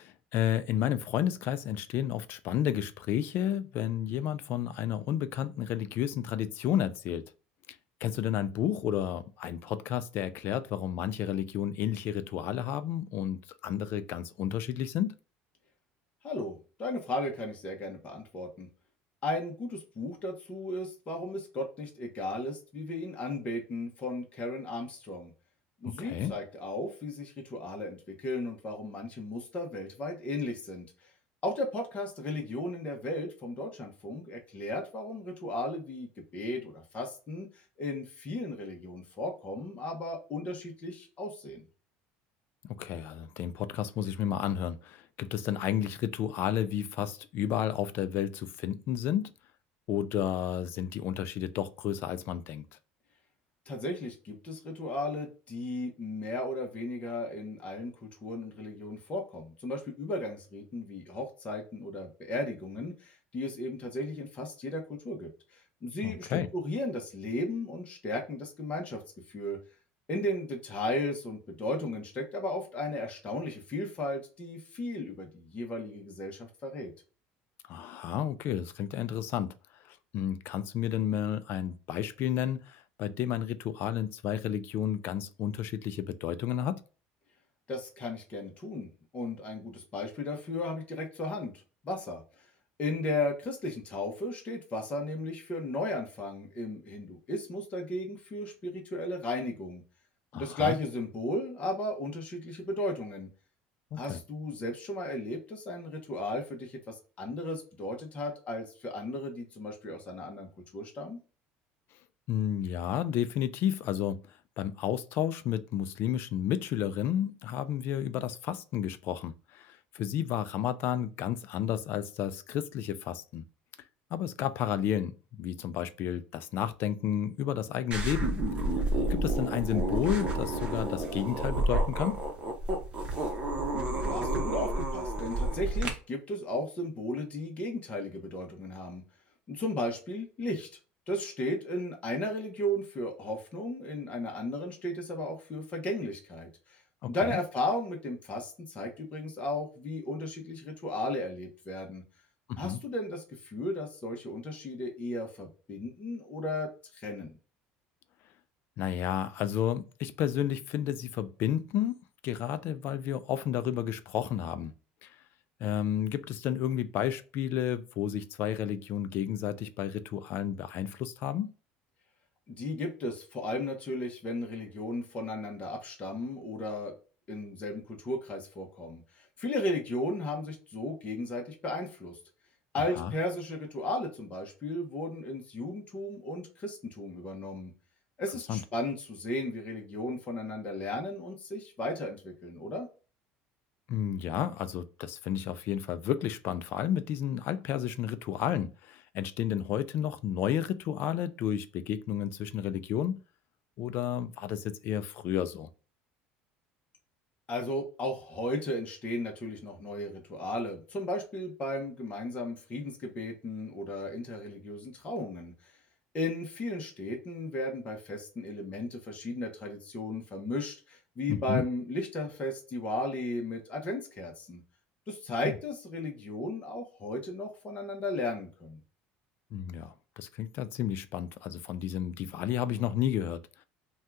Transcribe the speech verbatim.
Äh, in meinem Freundeskreis entstehen oft spannende Gespräche, wenn jemand von einer unbekannten religiösen Tradition erzählt. Kennst du denn ein Buch oder einen Podcast, der erklärt, warum manche Religionen ähnliche Rituale haben und andere ganz unterschiedlich sind? Hallo, deine Frage kann ich sehr gerne beantworten. Ein gutes Buch dazu ist Warum es Gott nicht egal ist, wie wir ihn anbeten von Karen Armstrong. Sie Okay. zeigt auf, wie sich Rituale entwickeln und warum manche Muster weltweit ähnlich sind. Auch der Podcast Religion in der Welt vom Deutschlandfunk erklärt, warum Rituale wie Gebet oder Fasten in vielen Religionen vorkommen, aber unterschiedlich aussehen. Okay, also den Podcast muss ich mir mal anhören. Gibt es denn eigentlich Rituale, wie fast überall auf der Welt zu finden sind? Oder sind die Unterschiede doch größer, als man denkt? Tatsächlich gibt es Rituale, die mehr oder weniger in allen Kulturen und Religionen vorkommen. Zum Beispiel Übergangsriten wie Hochzeiten oder Beerdigungen, die es eben tatsächlich in fast jeder Kultur gibt. Sie Okay. strukturieren das Leben und stärken das Gemeinschaftsgefühl. In den Details und Bedeutungen steckt aber oft eine erstaunliche Vielfalt, die viel über die jeweilige Gesellschaft verrät. Aha, okay, das klingt ja interessant. Hm, kannst du mir denn mal ein Beispiel nennen, bei dem ein Ritual in zwei Religionen ganz unterschiedliche Bedeutungen hat? Das kann ich gerne tun. Und ein gutes Beispiel dafür habe ich direkt zur Hand. Wasser. In der christlichen Taufe steht Wasser nämlich für Neuanfang, im Hinduismus dagegen für spirituelle Reinigung. Das Aha, gleiche Symbol, aber unterschiedliche Bedeutungen. okay. Hast du selbst schon mal erlebt, dass ein Ritual für dich etwas anderes bedeutet hat als für andere, die zum Beispiel aus einer anderen Kultur stammen? Hm, ja, definitiv. Also beim Austausch mit muslimischen Mitschülerinnen haben wir über das Fasten gesprochen. Für sie war Ramadan ganz anders als das christliche Fasten. Aber es gab Parallelen, wie zum Beispiel das Nachdenken über das eigene Leben. Gibt es denn ein Symbol, das sogar das Gegenteil bedeuten kann? Da hast du gut aufgepasst, denn tatsächlich gibt es auch Symbole, die gegenteilige Bedeutungen haben. Zum Beispiel Licht. Das steht in einer Religion für Hoffnung, in einer anderen steht es aber auch für Vergänglichkeit. Deine Okay. Erfahrung mit dem Fasten zeigt übrigens auch, wie unterschiedlich Rituale erlebt werden. Hast du Mhm. denn das Gefühl, dass solche Unterschiede eher verbinden oder trennen? Na ja, also ich persönlich finde, sie verbinden, gerade weil wir offen darüber gesprochen haben. Ähm, gibt es denn irgendwie Beispiele, wo sich zwei Religionen gegenseitig bei Ritualen beeinflusst haben? Die gibt es, vor allem natürlich, wenn Religionen voneinander abstammen oder im selben Kulturkreis vorkommen. Viele Religionen haben sich so gegenseitig beeinflusst. Alt Aha, persische Rituale zum Beispiel wurden ins Judentum und Christentum übernommen. Es ist interessant. spannend zu sehen, wie Religionen voneinander lernen und sich weiterentwickeln, oder? Hm, ja, also das finde ich auf jeden Fall wirklich spannend, vor allem mit diesen altpersischen Ritualen. Entstehen denn heute noch neue Rituale durch Begegnungen zwischen Religionen oder war das jetzt eher früher so? Also auch heute entstehen natürlich noch neue Rituale, zum Beispiel beim gemeinsamen Friedensgebeten oder interreligiösen Trauungen. In vielen Städten werden bei Festen Elemente verschiedener Traditionen vermischt, wie Mhm. beim Lichterfest Diwali mit Adventskerzen. Das Okay. zeigt, dass Religionen auch heute noch voneinander lernen können. Hm, ja, das klingt ja ziemlich spannend. Also von diesem Diwali habe ich noch nie gehört.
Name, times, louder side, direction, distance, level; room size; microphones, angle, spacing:
voice 1, 0.0-7.2 8.0-15.1 25.8-26.3 42.8-49.3 49.9-52.6 66.0-66.5 77.7-79.5 79.9-86.8 100.3-100.8 103.9-104.2 112.3-114.2 114.6-123.4 124.1-128.3 129.1-132.2 147.0-147.4 152.5-152.8 158.8-162.0 162.2-164.7 165.0-165.1 165.6-171.5 183.0-183.1 188.5-188.6 193.9-203.2 203.8-205.7 221.3-221.6 225.4-225.6 229.5-233.4, left 10 dB, 55° left, 0.3 m, -32 dB
voice 2, 16.2-18.7 19.2-25.3 25.8-31.1 31.4-41.6 53.7-69.0 69.3-69.6 70.1-76.9 87.7-92.5 92.8-99.8 100.3-103.3 104.0-111.2 133.7-139.0 139.5-140.7 141.1-152.0 152.6-157.3 172.5-176.9 177.3-182.2 182.7-187.7 188.2-192.9 207.5-215.7 216.1-224.6 225.1-228.8, left 1 dB, 30° left, 0.9 m, -35 dB
sound 1, 127.9-135.9, right 1 dB, 25° right, 0.8 m, -30 dB
2.7 x 2.3 x 3.4 m
cardioid pair, 125°, 4 cm